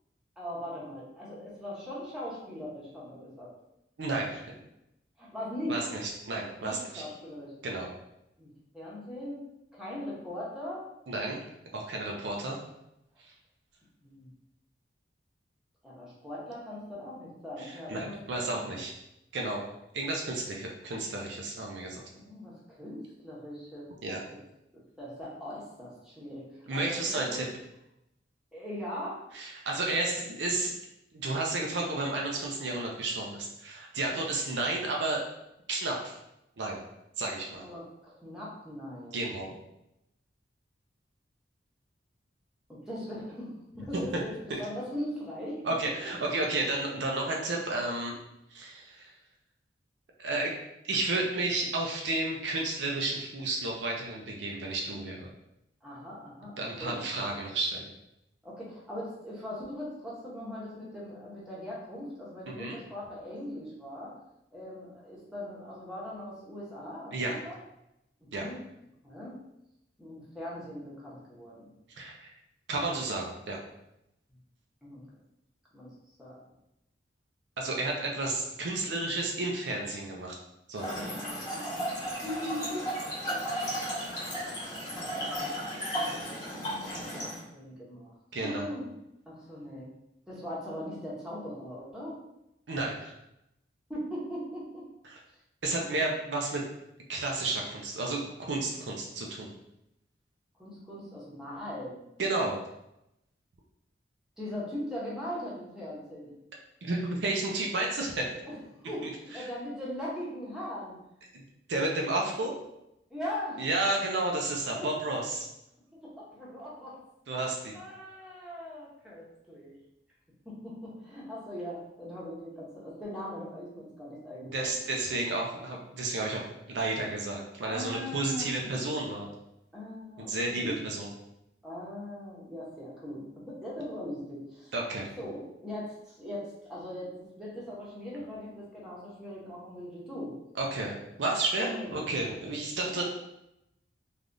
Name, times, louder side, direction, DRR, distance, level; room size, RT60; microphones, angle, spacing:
voice 1, 0.4-3.5 5.2-5.8 6.6-7.5 8.4-9.4 9.7-10.9 14.0-14.3 15.8-18.8 22.1-24.4 24.7-27.4 28.5-29.2 34.0-34.2 37.6-39.2 42.7-45.6 46.0-46.1 55.8-57.0 58.4-64.1 64.5-67.6 68.2-68.6 69.0-69.4 70.0-71.7 74.8-75.0 75.7-75.9 76.2-76.4 84.9-85.1 85.7-86.2 86.5-86.7 87.1-88.1 88.4-88.9 89.3-89.9 90.3-92.2 93.9-94.9 100.6-102.0 104.4-106.3 108.5-111.0 113.1-113.6 114.7-114.9 115.9-117.0 117.7-119.8 120.4-124.7 127.6-128.7 129.7-130.8 131.6-134.7 135.2-140.3 141.6-141.9 142.8-143.0, equal, 5° right, -7 dB, 0.9 m, -40 dB
voice 2, 4.0-4.4 5.7-6.0 6.3-7.0 7.6-7.9 11.1-11.4 11.7-12.6 17.6-18.9 19.3-19.7 19.9-22.0 24.0-24.2 26.7-27.5 29.3-30.7 31.1-35.2 35.7-36.2 36.6-36.8 37.2-37.7 39.1-39.5 44.5-44.6 45.6-48.1 48.5-49.1 50.2-50.5 50.8-55.3 56.6-57.9 62.6-62.8 67.1-67.4 68.3-68.5 72.0-72.3 72.7-73.6 77.6-80.3 80.7-80.9 88.3-88.6 92.7-93.1 95.1-95.2 95.6-96.6 97.1-99.5 102.2-102.6 106.8-108.3 109.0-109.4 111.3-111.4 111.7-112.6 113.6-115.5 117.3-117.8 124.5-129.3 130.2-131.1 134.7-135.1 140.6-143.0, right 2 dB, 75° right, -1 dB, 0.5 m, -32 dB
Trickle dribble / Fill (with liquid), 80.8-87.4, equal, 20° left, 1.2 m, -34 dB
3.3 x 2.4 x 2.6 m, 0.85 s
head